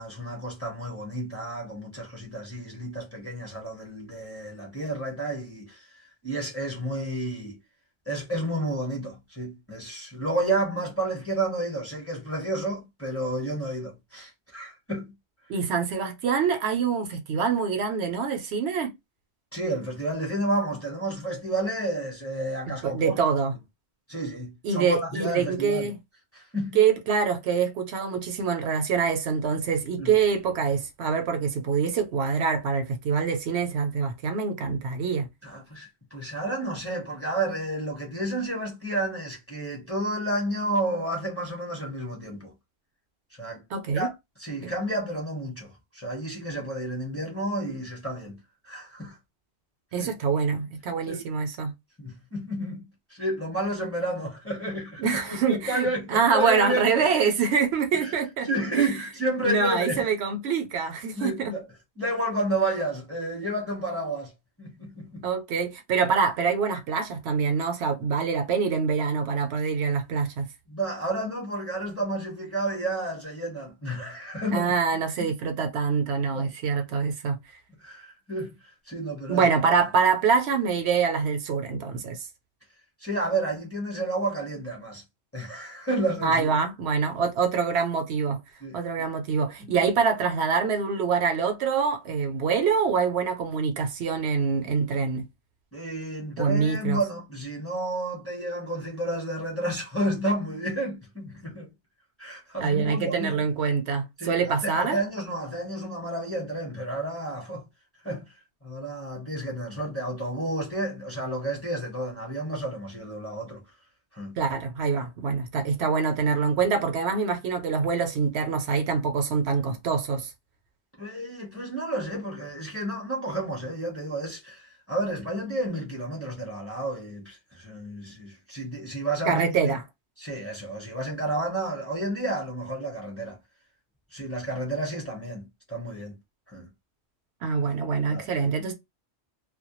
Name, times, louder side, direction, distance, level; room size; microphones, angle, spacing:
voice 1, 0.0-7.6 8.1-15.1 19.5-23.2 24.1-25.9 26.3-26.8 30.0-30.1 35.4-42.5 43.3-43.6 43.9-44.1 44.4-48.4 48.6-49.2 50.0-50.1 51.0-51.3 52.0-57.1 58.0-58.2 58.4-60.1 61.1-61.7 62.0-64.3 64.6-65.3 70.7-74.7 75.2-75.4 76.3-76.5 77.8-79.5 83.0-85.0 85.3-86.5 88.6-89.1 89.6-89.8 95.7-101.7 102.2-103.4 104.2-107.7 108.0-108.2 108.6-113.6 114.1-114.4 121.0-129.8 130.2-133.4 134.1-136.2 136.5-136.7 138.1-138.3 138.6-138.7, right 1 dB, 15° left, 0.8 m, -31 dB
voice 2, 15.5-18.9 22.7-23.5 24.6-26.0 26.7-35.3 43.7-44.1 44.6-44.7 49.9-51.7 55.0-58.5 58.8-58.9 59.4-61.5 65.2-70.5 74.5-77.4 79.3-82.2 86.2-88.4 88.7-95.3 96.4-97.0 102.6-105.0 114.4-120.3 129.3-129.8 137.4-138.7, right 5 dB, 75° right, 0.8 m, -25 dB
2.1 x 2.1 x 2.9 m
omnidirectional pair, 1.1 m